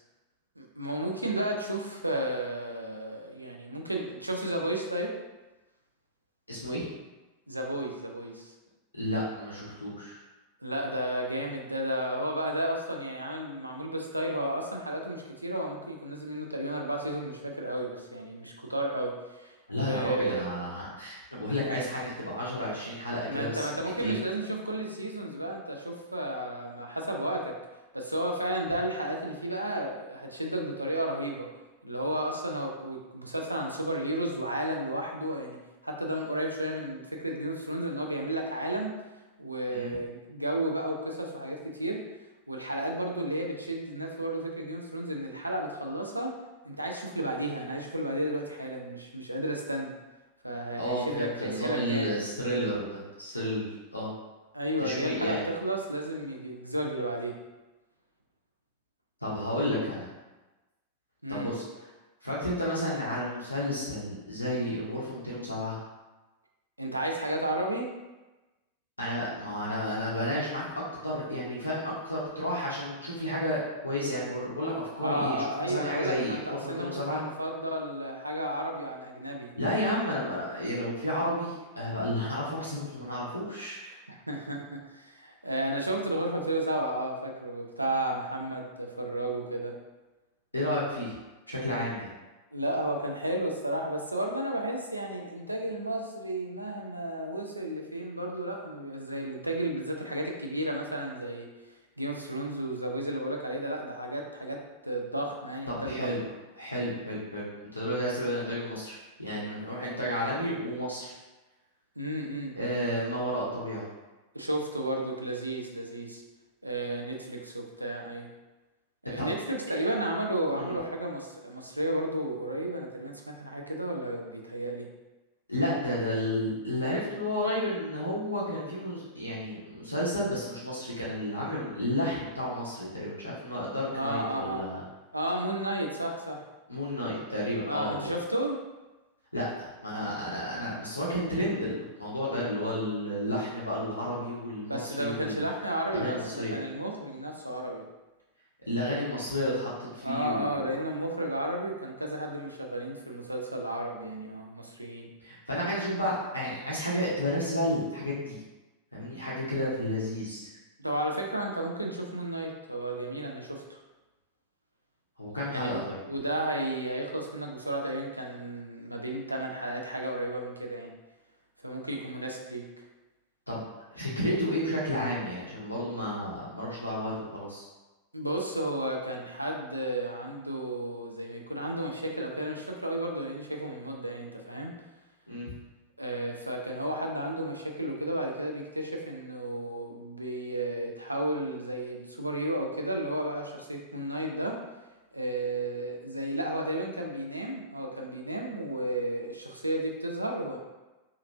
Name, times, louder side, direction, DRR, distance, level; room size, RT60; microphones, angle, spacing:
voice 1, 0.6-5.1 7.5-8.5 10.6-20.4 23.3-27.6 27.9-31.5 31.8-39.0 39.4-42.1 42.5-46.4 46.6-49.9 50.4-52.2 54.5-57.4 61.2-61.6 66.8-67.9 75.0-79.5 84.1-89.8 92.5-101.5 102.0-106.2 112.0-112.6 114.3-116.2 116.6-118.3 119.0-124.9 133.9-134.6 135.1-136.4 137.7-138.6 144.6-147.9 150.0-155.1 160.8-163.8 165.5-170.9 171.6-172.7 178.1-184.8 186.0-194.6 195.1-200.6, right 1 dB, 85° right, 1 dB, 0.3 m, -33 dB
voice 2, 6.5-6.9 8.9-10.2 19.7-23.7 24.0-24.2 39.7-39.9 50.8-54.1 54.8-55.4 59.2-60.1 61.3-61.6 62.2-65.8 69.0-70.6 71.0-73.6 73.8-77.2 79.5-84.0 90.5-91.2 91.5-92.1 105.7-106.2 106.6-107.4 107.7-111.1 112.6-113.9 119.2-119.3 120.6-120.7 125.5-134.8 136.7-138.1 139.3-145.4 145.9-146.6 148.7-150.7 155.2-158.4 158.9-160.5 165.2-166.0 173.5-173.6 173.9-177.7 185.3-185.5, left 1 dB, 85° left, -6 dB, 0.5 m, -32 dB
2.8 x 2.4 x 2.4 m, 1.1 s
figure-of-eight pair, 90°, 0 cm